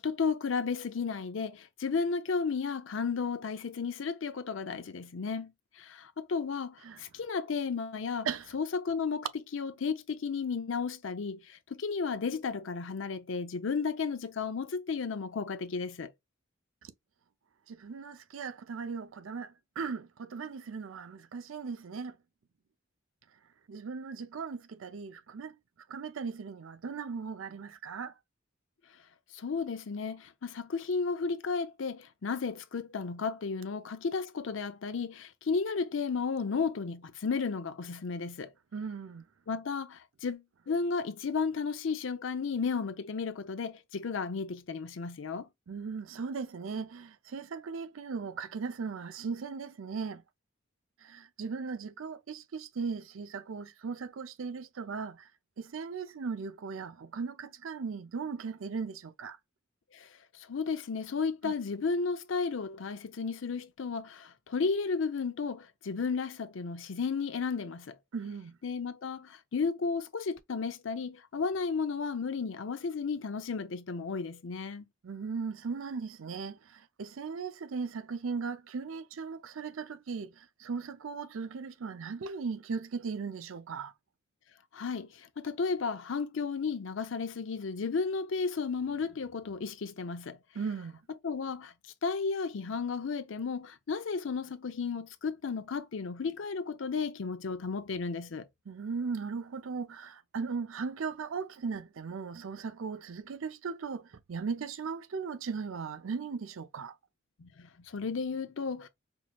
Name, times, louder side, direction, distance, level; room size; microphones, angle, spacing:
voice 1, 0.0-5.5 5.8-8.3 8.5-16.1 29.3-38.5 39.5-45.5 59.9-60.1 60.3-68.0 68.6-74.9 84.7-90.4 91.1-91.7 92.0-98.5 107.4-108.9, left 5 dB, 75° left, 0.5 m, -33 dB
voice 2, 17.7-22.2 23.7-25.6 25.9-28.1 38.7-39.2 45.7-50.2 51.0-55.3 55.6-59.4 61.4-61.5 68.1-68.6 75.0-83.9 90.5-91.0 98.7-106.9, right 5 dB, 90° right, 0.5 m, -38 dB
4.6 x 3.0 x 2.2 m
head